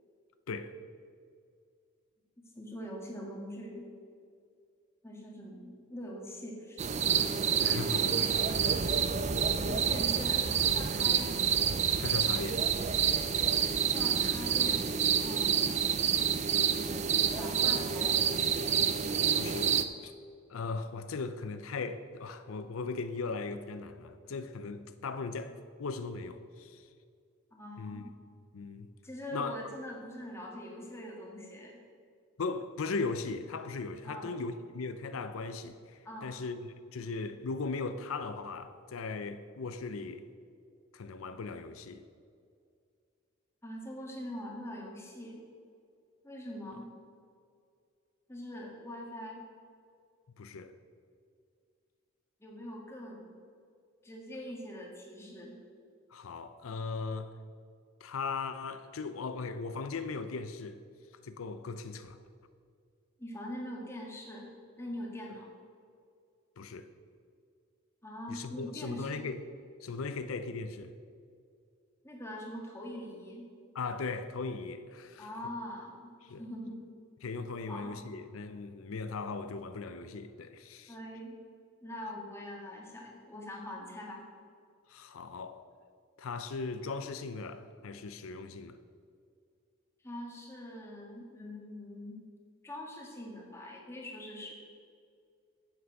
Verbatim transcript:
对。是做游戏的工具，还是那种路由器？这是啥意思？呃，哇，这个可能太哇，我我会不会给你又来一个比较难的？这个可能大部分人家卧室都没有。嗯哦，嗯，其实我真那的不是很了解游戏类的东西。不不是游戏，它不是游戏，它跟游戏没有太大的关系。但嗯，是就是如果没有它的话，在卧室里可能玩不了游戏。啊，在卧室里面玩不了游戏，为什么？它是 WiFi，不是。有没有更直接一些的提示？好，呃，它就我 OK，我房间没有电视，这够够清楚了。你房间没有电视，那你有电脑不是。你啊？什么什么没电视，东西可以什么东西可以代替电视？那个什么投影仪啊？对，投影仪。啊？是可以用投影仪玩游戏，但是没有它的话，我就玩不了游戏。对。可以，那我也来想一个，我想好，你猜吧。好，它是装饰性的还是实用性的？它是嗯装饰性的吧，也可以说是实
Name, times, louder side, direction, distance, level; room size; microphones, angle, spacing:
voice 1, 2.4-3.9 5.0-6.9 9.6-11.5 13.8-15.8 16.9-17.1 17.3-18.2 27.5-28.1 29.0-31.8 34.0-34.4 36.0-36.3 43.6-45.4 46.2-46.9 48.3-49.4 52.4-53.3 54.0-55.6 63.2-64.5 64.8-65.5 68.0-69.3 72.0-73.5 75.2-76.8 77.7-78.0 80.9-81.4 81.8-84.2 90.0-92.2 92.6-94.5, left 1 dB, 15° left, 1.7 m, -43 dB
sound 1, 6.8-19.8, right 7 dB, 35° right, 0.4 m, -28 dB
voice 2, 7.6-9.0 12.0-12.6 19.4-19.7 20.0-20.1 20.5-26.9 27.8-28.1 28.5-28.9 29.3-29.6 32.4-40.2 40.9-42.0 50.4-50.7 56.1-57.4 58.0-60.8 61.2-62.2 66.6-66.9 68.3-69.5 69.8-70.9 73.7-75.3 76.3-76.4 77.2-81.0 84.9-85.6 86.2-88.8, left 4 dB, 90° left, 0.5 m, -38 dB
8.3 x 7.8 x 6.5 m
head